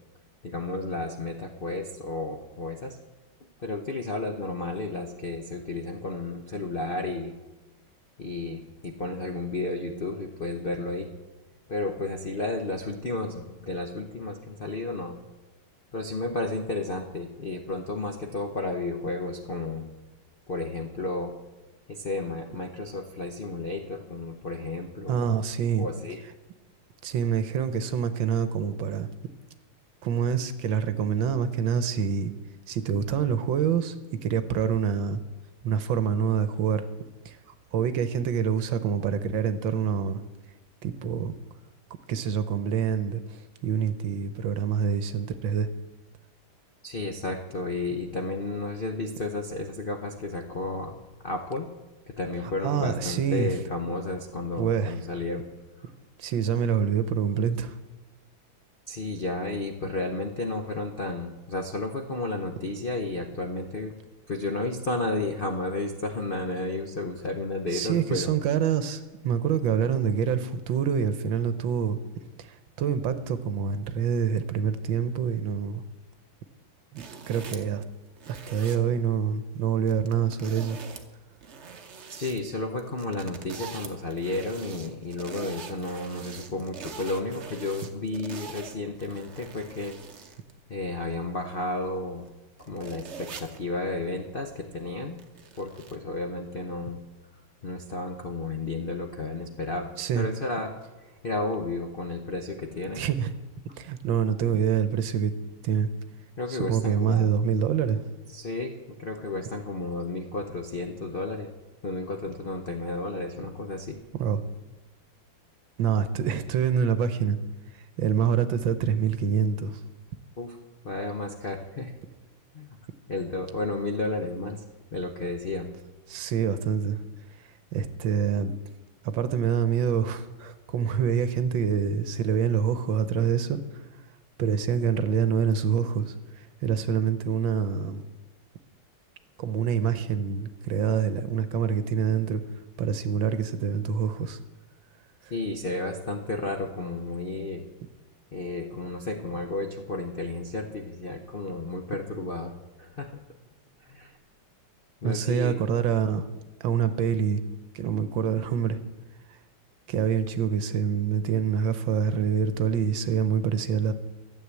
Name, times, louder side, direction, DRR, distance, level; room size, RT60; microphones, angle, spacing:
voice 1, 0.4-3.0 3.6-7.3 8.2-11.1 11.7-15.2 15.9-19.9 20.5-21.3 21.9-25.4 25.8-26.2 46.8-51.7 52.1-55.4 58.9-64.0 64.3-68.4 82.1-90.0 90.7-92.3 92.7-95.2 95.6-97.0 97.6-100.7 101.0-103.0 106.4-107.3 108.3-108.7 109.0-111.5 111.8-114.0 120.4-120.6 120.8-121.9 122.5-122.8 123.1-124.6 124.9-125.8 145.3-147.7 148.3-153.1 153.9-154.2 155.0-155.6, left 2 dB, 65° left, 4 dB, 0.5 m, -32 dB
voice 2, 25.1-25.9 27.0-29.1 30.0-32.3 32.7-35.2 35.6-36.8 37.2-37.4 37.7-40.2 40.8-41.3 42.1-45.7 52.6-53.5 54.6-55.0 56.2-57.7 67.7-72.0 72.4-72.5 72.8-75.8 76.9-77.8 78.3-80.8 100.0-100.3 102.9-103.3 103.8-105.3 105.6-105.9 106.5-108.0 114.2-114.4 115.8-117.4 118.0-119.8 126.1-127.0 127.7-128.5 129.0-133.6 134.4-138.0 139.4-142.4 142.8-144.4 155.0-156.3 156.6-157.4 157.7-158.8 159.3-159.4 159.9-163.9, right 7 dB, 70° right, 11 dB, 1.4 m, -26 dB
sound 1, 77.0-77.7 78.2-78.8 79.9-81.1 81.3-82.4 82.8-90.5 91.1-91.2 92.3-92.4 92.6-93.6 95.2-96.0, right 6 dB, 50° right, 0.8 m, -43 dB
13.0 x 7.8 x 8.2 m, 1.1 s
omnidirectional pair, 2.4 m